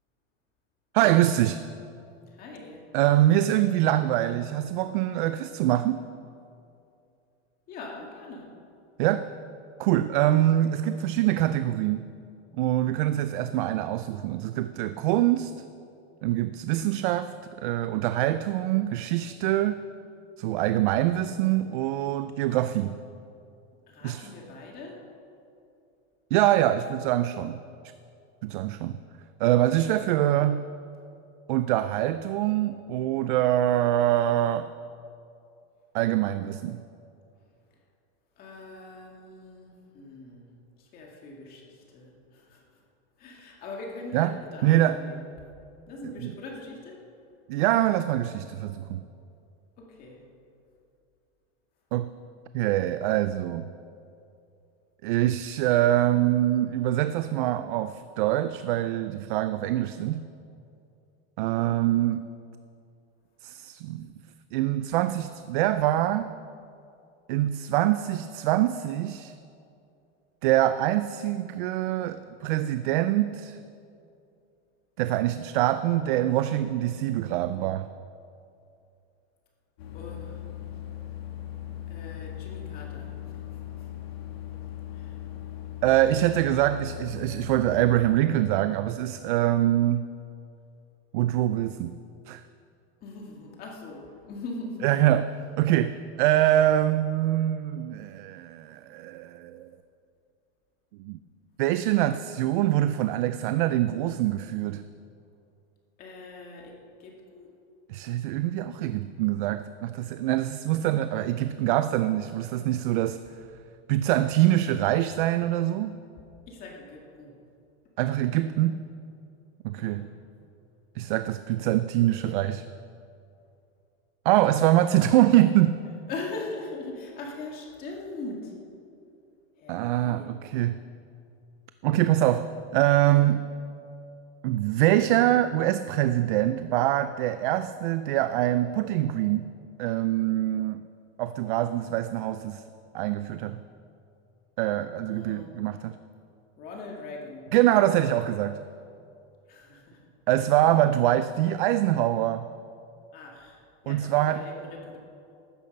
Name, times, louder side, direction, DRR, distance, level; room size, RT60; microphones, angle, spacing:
voice 1, 0.9-1.7 2.9-6.0 9.0-9.3 9.8-12.1 12.5-15.5 16.2-19.8 20.4-23.0 24.0-24.3 26.3-27.6 28.4-29.0 29.4-30.7 31.5-34.7 35.9-36.8 44.1-44.4 44.6-45.0 46.2-46.3 47.5-49.0 51.9-52.1 52.5-53.7 55.0-60.3 61.4-62.2 63.4-64.1 64.5-66.3 67.3-69.3 70.4-73.6 75.0-77.9 85.8-90.1 91.1-91.9 92.3-92.4 94.8-99.7 101.0-101.2 101.6-104.8 107.9-113.2 113.9-116.0 118.0-118.8 119.6-120.1 121.0-122.6 124.2-125.8 129.7-130.8 131.8-133.5 134.4-139.5 139.8-140.8 141.2-142.6 142.9-143.6 144.6-146.0 147.5-148.6 150.3-152.5 153.9-154.4, right 13 dB, 50° right, 12 dB, 0.4 m, -24 dB
voice 2, 2.3-2.9 7.7-8.5 23.9-25.1 38.4-40.5 40.8-42.7 43.2-45.3 45.9-47.0 49.8-50.2 61.5-61.8 79.9-80.4 81.9-83.4 84.9-85.2 93.0-94.9 106.0-107.5 116.5-117.4 119.7-120.1 126.1-128.5 129.6-130.3 145.1-145.5 146.6-147.5 149.5-150.1 153.1-155.0, left 2 dB, 25° left, 0 dB, 2.1 m, -41 dB
sound 1, 79.8-88.1, left 12 dB, 70° left, 2.6 m, -39 dB
14.5 x 12.5 x 5.3 m, 2.6 s
supercardioid pair, 170°, 32 cm